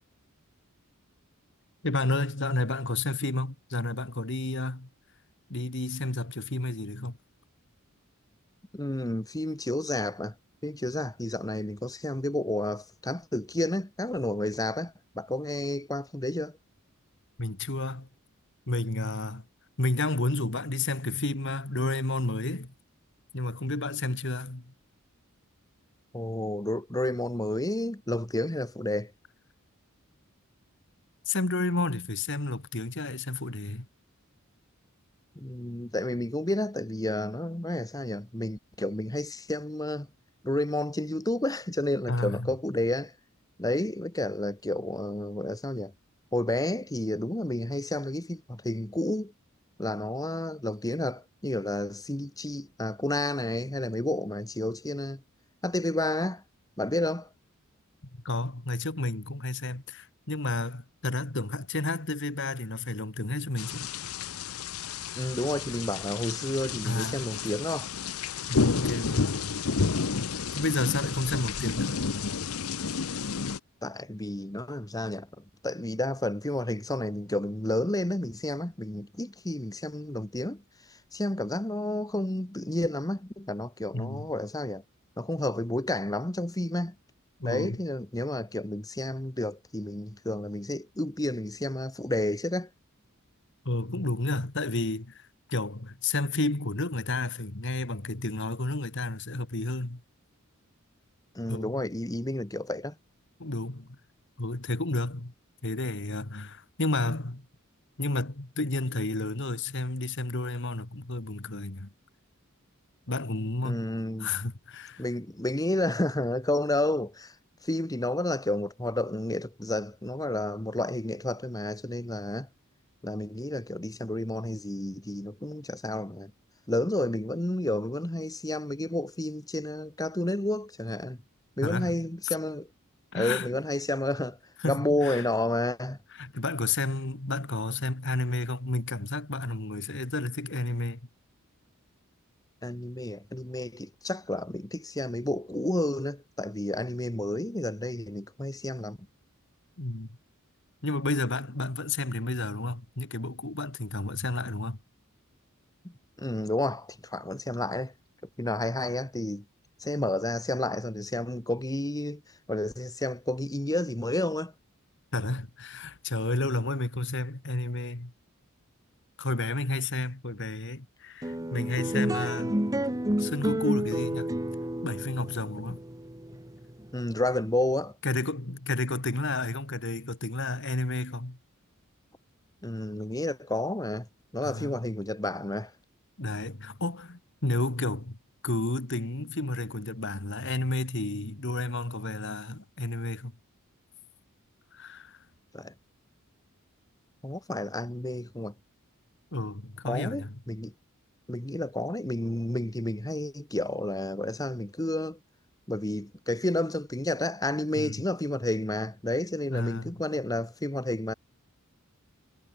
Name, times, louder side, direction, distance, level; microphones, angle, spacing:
voice 1, 1.8-4.9 5.5-7.2 17.4-18.1 18.7-19.5 19.8-22.7 23.3-24.7 31.3-33.9 42.1-42.5 58.2-63.9 66.8-67.3 68.5-69.3 70.5-72.0 83.9-84.3 87.4-87.8 93.7-100.0 101.5-101.8 103.4-104.0 104.4-105.3 105.6-107.4 108.0-111.9 113.1-113.9 114.2-115.0 131.6-132.0 133.1-133.5 134.6-135.2 136.2-141.0 149.8-150.1 150.8-154.8 165.1-168.1 169.2-172.6 173.2-174.3 174.8-175.8 178.0-181.4 184.4-184.8 186.2-188.2 188.4-193.3 194.7-195.2 199.3-200.3 207.8-208.0 209.5-209.9, left 2 dB, 60° left, 1.9 m, -31 dB
voice 2, 8.7-10.3 10.6-16.6 26.1-29.1 35.3-40.1 40.4-43.1 43.6-45.9 46.3-49.3 49.8-55.2 55.6-56.4 56.8-57.3 65.2-67.9 73.8-75.3 75.6-80.6 80.9-84.8 85.2-86.9 87.4-92.7 101.3-102.9 113.6-114.3 115.0-117.3 117.6-122.5 123.0-126.3 126.7-131.2 131.6-132.7 133.1-134.4 134.6-136.0 142.6-149.0 156.2-157.9 158.4-159.4 159.8-162.2 162.5-164.5 176.9-178.0 182.6-184.1 184.3-185.7 195.5-195.7 197.2-198.5 199.8-200.7 201.3-205.2 205.7-211.1, left 1 dB, 15° left, 1.4 m, -31 dB
sound 1, 63.6-73.6, left 5 dB, 90° left, 0.8 m, -31 dB
sound 2, 171.2-177.9, right 1 dB, 15° right, 2.0 m, -30 dB
head